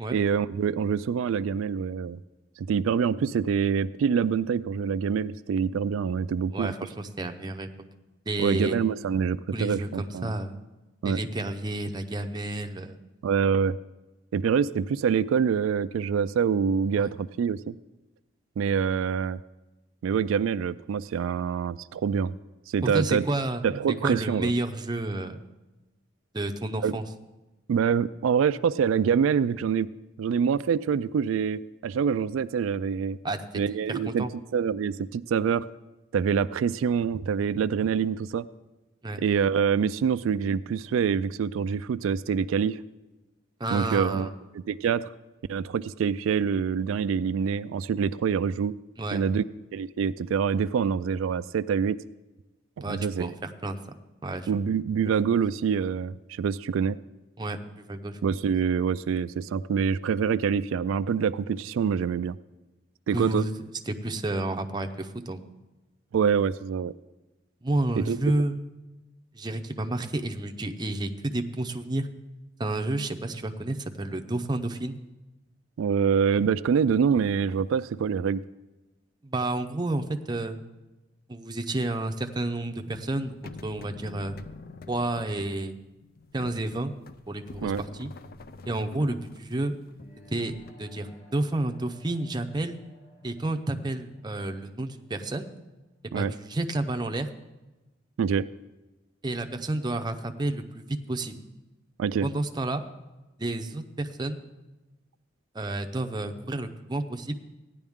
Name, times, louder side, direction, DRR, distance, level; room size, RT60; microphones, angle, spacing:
voice 1, 0.1-2.2 2.6-6.7 8.4-10.3 11.0-11.2 13.2-13.8 14.3-17.7 18.6-19.4 20.0-22.4 22.7-23.3 23.6-24.5 26.8-26.9 27.7-29.9 30.2-33.2 33.5-34.3 34.5-35.7 36.1-38.4 39.2-42.8 43.7-44.3 44.5-45.1 45.5-48.7 49.1-49.4 49.7-52.0 52.8-53.3 54.5-57.0 58.2-62.4 63.1-63.5 66.1-66.9 68.0-68.2 75.8-78.4 87.6-87.8 96.1-96.3 98.2-98.5 102.0-102.3, right 6 dB, 90° right, 14 dB, 0.3 m, -25 dB
voice 2, 6.5-7.7 8.3-8.8 9.5-10.6 11.0-13.0 17.0-17.1 22.8-23.6 24.0-25.4 26.3-27.0 33.2-33.4 33.7-34.3 39.0-39.2 43.6-44.3 49.0-49.2 52.8-53.8 54.2-54.6 57.4-58.2 63.1-63.5 63.9-65.4 67.6-68.6 69.3-72.1 72.6-75.0 79.2-80.6 81.3-83.3 83.6-84.4 84.9-85.7 86.3-86.9 87.3-88.1 88.7-89.8 90.3-92.8 93.2-95.5 96.0-97.3 99.2-101.4 102.2-102.8 103.4-104.4 105.5-107.5, right 2 dB, 20° right, 6 dB, 0.6 m, -30 dB
sound 1, 82.6-90.7, left 3 dB, 50° left, 0.5 m, -46 dB
sound 2, 89.9-95.9, left 1 dB, 75° left, 4.5 m, -59 dB
16.0 x 10.0 x 3.6 m, 1.1 s
head